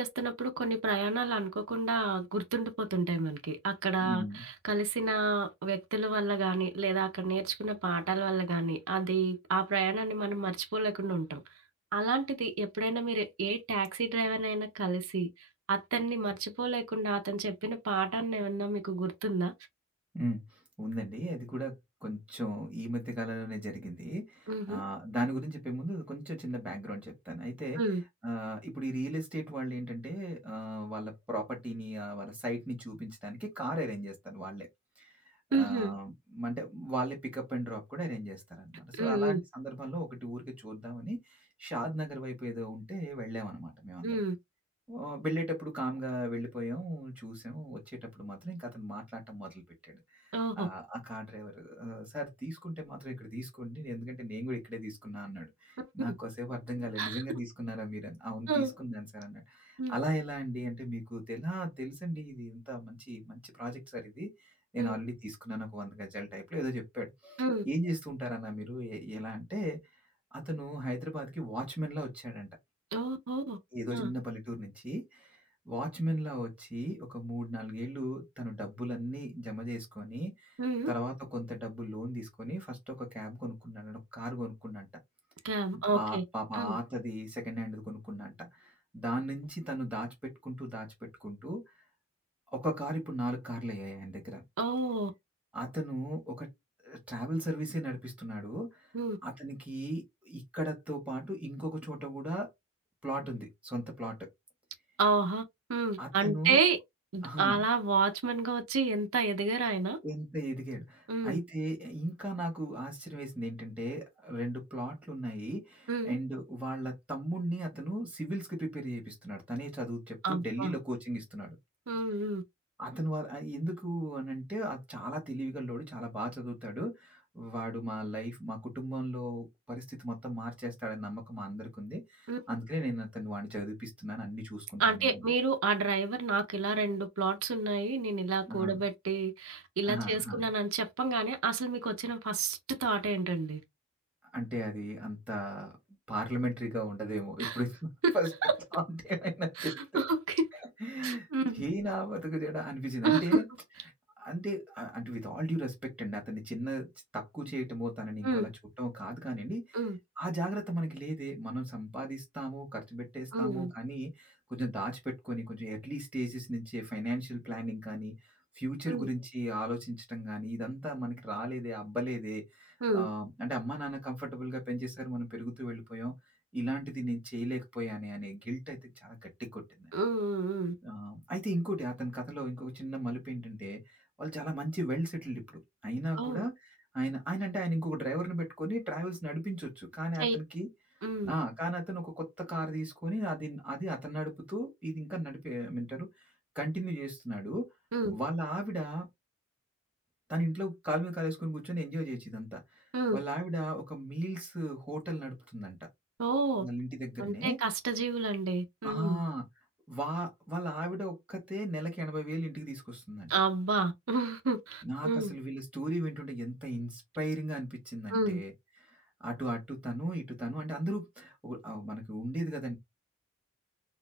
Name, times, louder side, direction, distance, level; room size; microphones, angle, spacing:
voice 1, 0.0-4.2 4.6-11.4 11.9-15.3 15.7-19.5 24.5-24.8 27.8-28.0 35.5-35.9 39.0-39.4 44.0-44.4 50.3-50.7 57.0-57.2 58.5-58.7 59.8-60.0 64.8-65.0 67.4-67.6 72.9-73.6 73.9-74.1 80.6-80.9 85.4-86.2 86.5-86.8 94.6-95.1 98.9-99.2 105.0-105.4 105.7-106.8 107.1-110.0 111.1-111.4 115.9-116.2 120.2-120.7 121.9-122.4 132.3-132.4 134.8-143.6 147.4-147.6 148.0-148.1 148.4-148.5 149.6-150.4 151.0-151.6 153.0-153.4 158.2-158.5 159.7-160.0 163.3-163.7 168.9-169.1 172.8-173.1 179.9-180.7 186.1-186.4 190.2-190.4 191.0-191.3 197.9-198.1 202.9-203.2 206.2-206.6 207.2-209.2 213.3-215.3 218.1-218.4, right 3 dB, 85° right, 0.7 m, -30 dB
voice 2, 4.0-4.4 20.1-20.4 20.8-27.8 28.2-34.7 35.0-35.1 35.5-41.2 41.6-44.2 44.9-50.0 50.6-64.3 64.7-69.8 70.3-72.5 73.7-75.3 75.6-80.5 80.9-84.9 85.7-91.6 92.5-94.4 95.5-96.5 96.8-98.8 99.2-102.5 103.0-104.3 106.0-106.6 107.2-107.6 110.0-121.6 122.8-135.2 138.5-138.8 139.9-140.5 144.3-145.7 146.1-147.9 148.1-148.3 148.7-149.8 150.8-151.3 151.5-153.4 154.2-158.5 158.8-159.8 160.2-168.1 168.5-176.1 176.5-179.9 180.8-183.8 184.2-186.5 186.9-190.7 191.3-196.1 196.5-197.7 198.1-199.1 200.3-202.6 203.1-205.8 206.6-207.6 208.8-209.4 209.9-213.3 214.8-218.5 219.2-222.8, right 1 dB, 5° right, 1.3 m, -37 dB
4.0 x 2.5 x 2.3 m
head